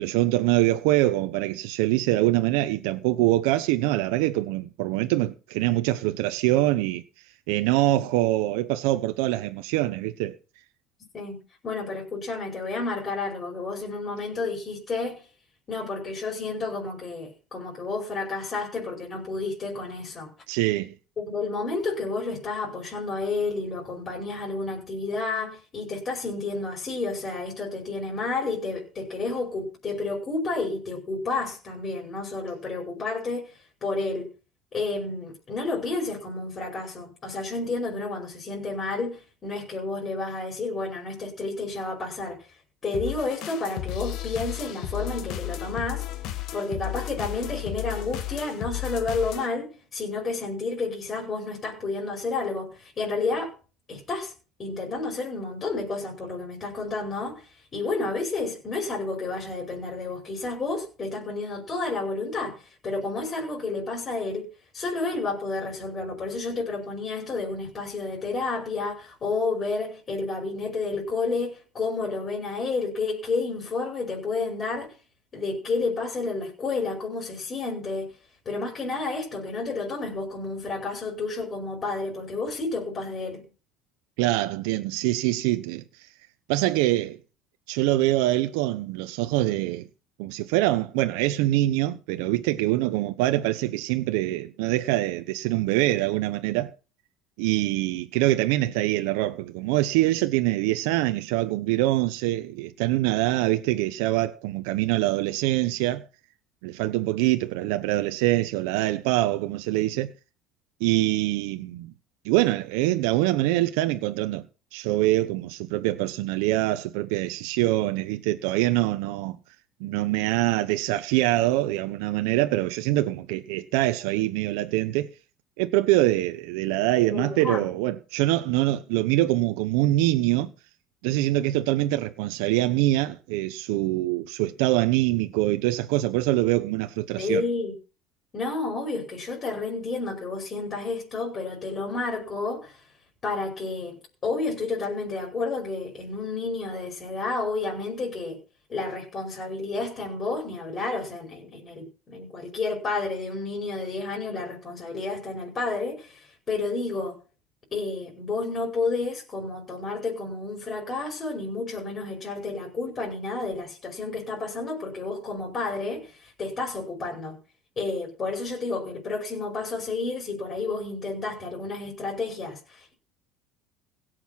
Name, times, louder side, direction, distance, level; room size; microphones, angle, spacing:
voice 1, 0.0-7.0 7.5-10.4 20.5-20.9 84.2-86.1 86.5-87.2 87.7-89.9 90.2-96.7 97.4-106.0 106.6-110.1 110.8-111.9 112.2-114.5 114.7-119.4 119.8-125.1 125.6-130.5 131.0-137.4, right 16 dB, 80° right, 0.9 m, -24 dB
voice 2, 11.1-15.3 15.7-20.3 21.2-34.3 34.7-42.6 42.8-46.1 46.5-53.5 53.9-54.3 54.6-64.5 64.7-75.0 75.3-78.2 78.5-83.5 127.1-127.6 137.2-137.7 138.3-142.8 143.2-148.4 148.7-157.2 157.7-167.4 167.8-172.9, left 3 dB, 30° left, 5.8 m, -31 dB
sound 1, 42.9-49.5, left 14 dB, 65° left, 1.5 m, -34 dB
17.0 x 7.7 x 6.0 m
supercardioid pair, 115°, 0 cm